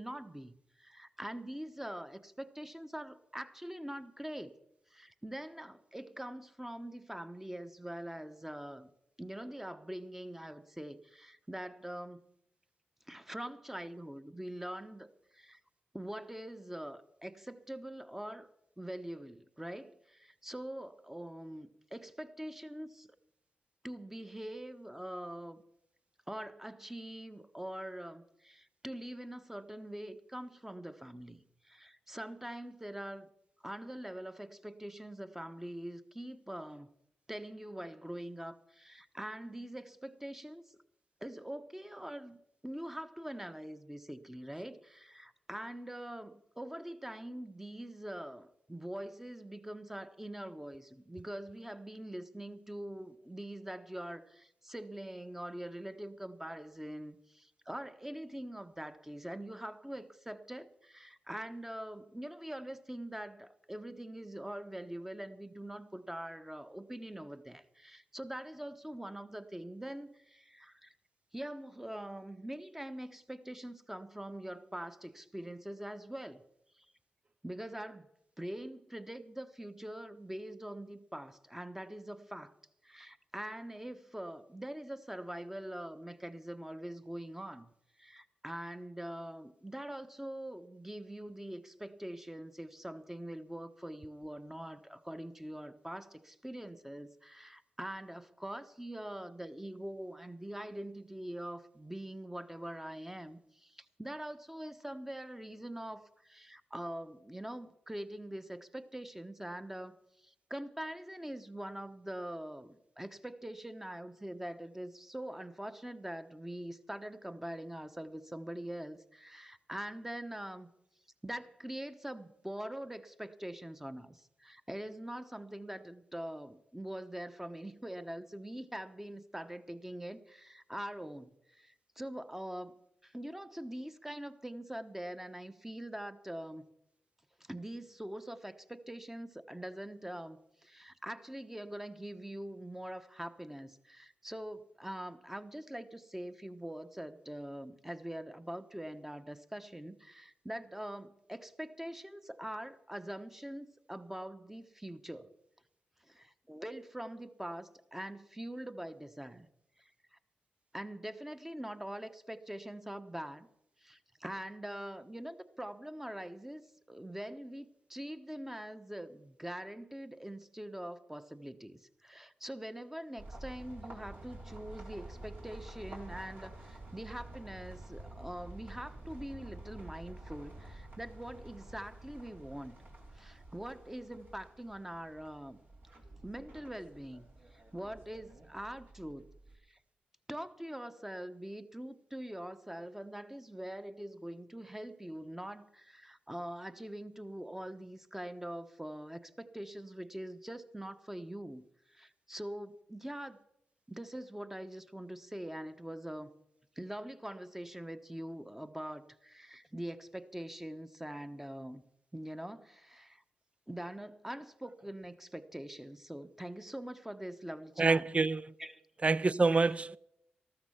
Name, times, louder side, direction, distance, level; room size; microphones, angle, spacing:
voice 1, 0.0-4.5 4.9-8.9 9.2-12.3 13.1-15.6 15.9-18.5 18.8-23.1 23.8-25.6 26.3-33.3 33.6-36.9 37.3-40.8 41.2-70.9 71.3-76.4 76.8-76.9 77.4-78.0 78.4-82.5 82.8-87.7 88.0-120.7 121.2-132.8 133.0-136.6 137.5-155.3 156.1-159.5 159.8-160.2 160.7-163.5 163.8-166.6 166.9-182.8 183.1-185.6 186.2-189.2 189.7-189.8 190.3-203.4 203.9-206.3 206.8-211.8 212.1-213.2 213.7-218.0 218.6-218.8 219.5-219.7, right 1 dB, 10° right, 1.1 m, -44 dB
sound 1, 173.2-189.6, right 2 dB, 55° right, 3.7 m, -50 dB
voice 2, 217.8-218.4 219.0-220.0, right 3 dB, 35° right, 0.4 m, -26 dB
13.5 x 13.0 x 5.7 m
supercardioid pair, 45°, 4 cm